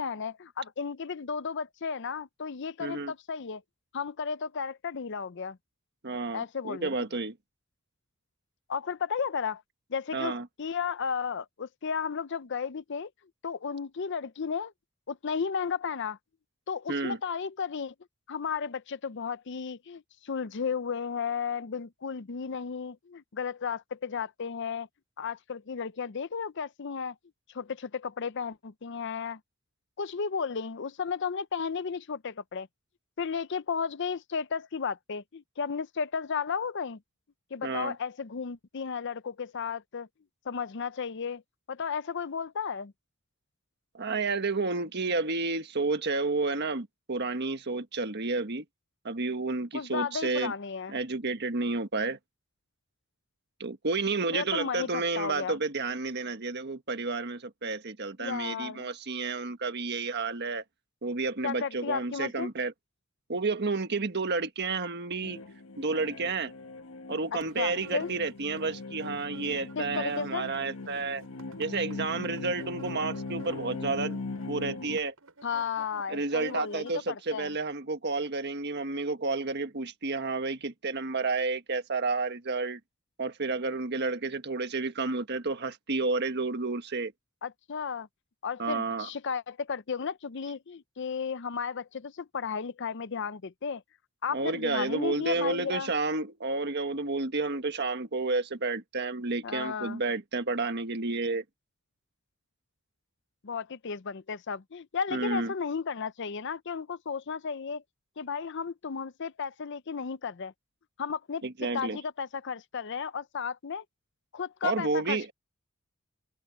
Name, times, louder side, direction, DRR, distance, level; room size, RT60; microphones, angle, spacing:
voice 1, 0.0-3.6 3.9-5.6 6.3-7.0 8.7-9.6 9.9-13.1 13.4-14.7 15.1-16.2 16.7-17.9 18.3-24.9 25.2-27.1 27.5-29.4 30.0-32.7 33.2-37.0 37.5-40.1 40.5-41.4 41.7-42.9 49.7-51.0 54.3-55.6 58.2-58.9 61.4-62.5 67.3-68.1 69.8-70.4 75.4-77.5 87.4-88.1 88.4-93.8 94.2-95.9 99.4-100.0 103.4-107.8 108.2-110.5 111.0-113.8 114.3-115.3, left 6 dB, 55° left, 0.6 m, -34 dB
voice 2, 2.8-3.1 6.0-7.3 10.1-10.5 16.9-17.2 37.6-37.9 43.9-48.6 49.0-50.5 50.9-52.2 53.6-60.6 61.0-62.7 63.3-65.4 65.8-66.5 67.1-71.2 71.6-74.2 74.5-75.1 76.1-82.8 83.2-87.1 88.6-89.1 94.3-101.4 105.1-105.5 111.4-112.0 114.6-115.3, right 3 dB, 50° right, 1.5 m, -31 dB
sound 1, 65.2-75.0, left 3 dB, 85° left, 1.2 m, -40 dB
sound 2, 67.4-70.6 70.8-77.5, right 3 dB, 75° right, 7.5 m, -53 dB
open air
head